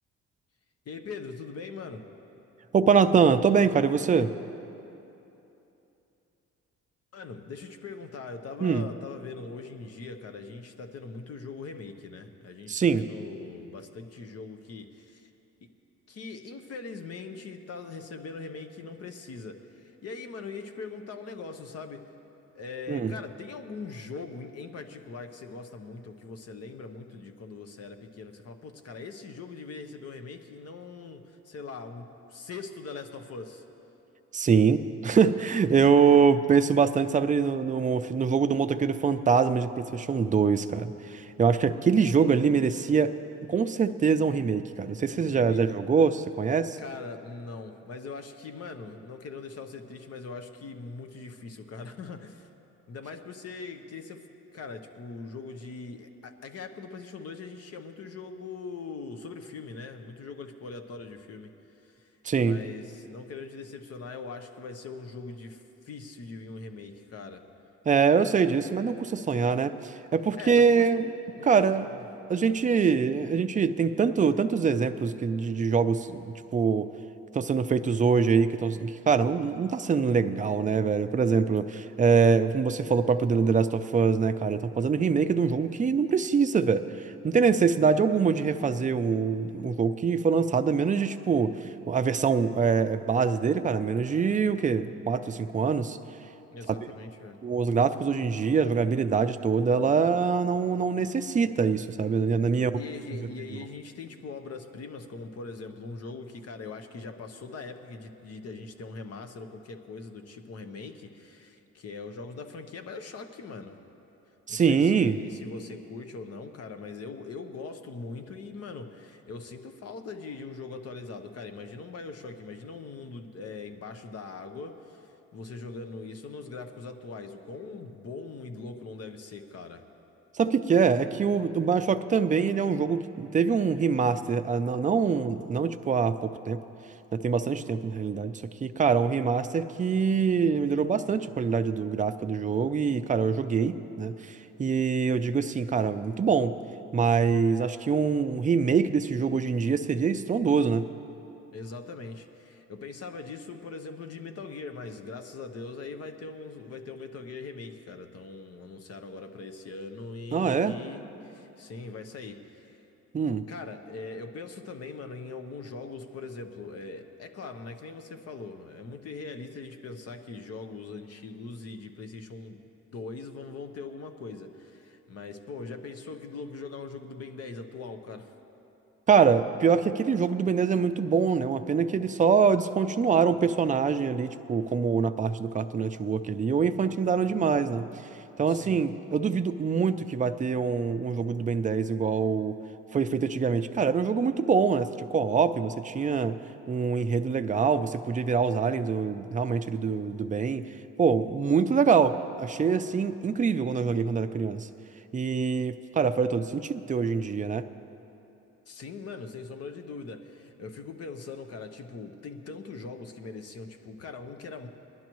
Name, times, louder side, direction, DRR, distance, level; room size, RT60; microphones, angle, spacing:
voice 1, 0.8-2.0 7.1-15.3 16.1-22.1 22.5-33.6 45.2-45.8 46.8-52.5 52.9-54.3 54.5-61.5 61.8-62.1 62.4-67.5 70.4-70.9 71.4-72.1 96.5-97.4 99.8-100.2 102.3-113.8 114.5-129.8 151.5-162.9 163.5-172.6 172.9-178.3 188.5-188.8 208.7-214.7, left 4 dB, 55° left, 7 dB, 0.9 m, -41 dB
voice 2, 2.7-4.3 8.6-8.8 12.7-13.0 22.9-23.1 34.3-43.1 43.5-46.8 62.2-62.6 67.9-71.1 71.4-71.9 72.3-76.9 77.3-96.0 97.4-102.8 114.5-115.2 130.3-136.6 137.1-138.3 138.6-146.6 146.9-150.9 160.3-160.8 163.1-163.4 179.1-187.9 188.4-192.5 192.9-196.4 196.7-200.7 201.0-204.7 205.1-207.6, right 6 dB, 25° right, 10 dB, 0.5 m, -24 dB
20.5 x 11.5 x 3.1 m, 2.9 s
cardioid pair, 90°, 30 cm